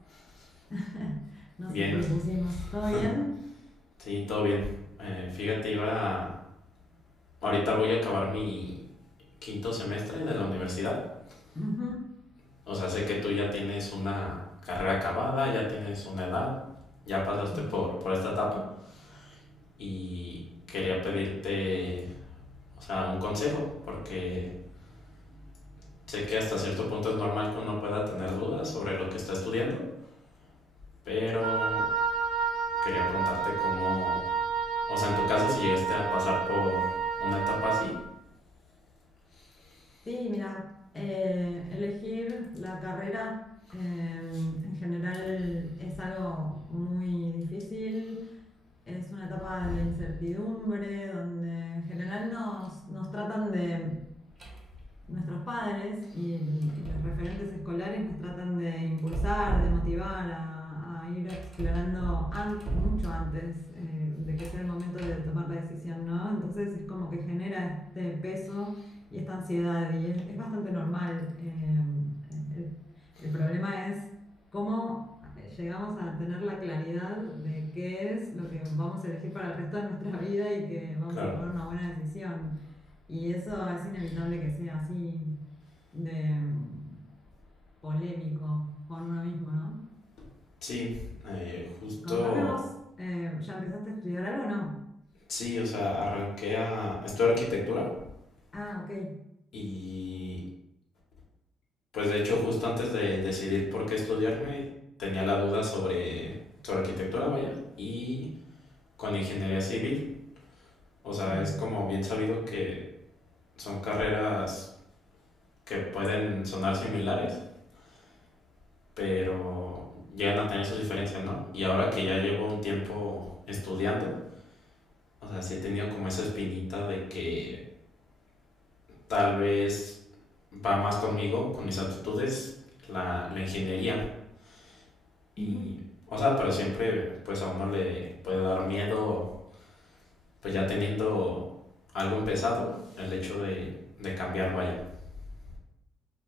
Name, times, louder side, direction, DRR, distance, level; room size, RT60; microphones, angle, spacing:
voice 1, 0.7-3.4 11.5-12.1 17.5-17.8 40.1-40.7 40.9-43.4 43.7-48.3 48.9-54.0 55.1-68.8 69.1-72.7 73.2-74.1 74.5-82.6 83.1-85.4 85.9-87.0 87.8-89.8 91.9-92.7 93.0-94.7 98.5-99.2 111.3-111.6 135.4-135.7, left 1 dB, 25° left, -2 dB, 0.4 m, -33 dB
voice 2, 1.7-2.1 2.5-3.1 4.0-4.7 5.0-6.3 7.4-8.8 9.4-11.0 12.7-14.4 14.7-16.6 17.1-18.6 18.9-19.3 19.8-22.2 22.8-24.5 26.1-29.9 31.1-31.9 32.8-34.2 34.9-36.9 37.2-37.9 49.6-49.7 81.1-81.3 90.6-90.9 91.2-92.5 95.3-97.9 99.5-100.4 101.9-104.6 105.0-106.4 106.6-108.3 109.0-110.0 111.0-112.8 113.6-114.6 115.7-117.4 119.0-119.8 120.1-123.2 123.5-124.1 125.2-127.6 129.1-129.9 130.5-132.5 132.8-134.0 134.5-134.6 135.4-135.7 136.1-139.2 140.4-141.4 141.9-143.7 144.0-144.7, left 2 dB, 80° left, -3 dB, 0.8 m, -30 dB
Wind instrument woodwind instrument, 31.4-37.9, right 5 dB, 85° right, 0.6 m, -30 dB
sound 1, 54.4-54.7 56.6-57.5 59.0-60.3 61.3-63.5 64.2-65.3, right 2 dB, 35° right, 0.5 m, -32 dB
2.3 x 2.1 x 3.0 m, 0.83 s
cardioid pair, 90°, 0 cm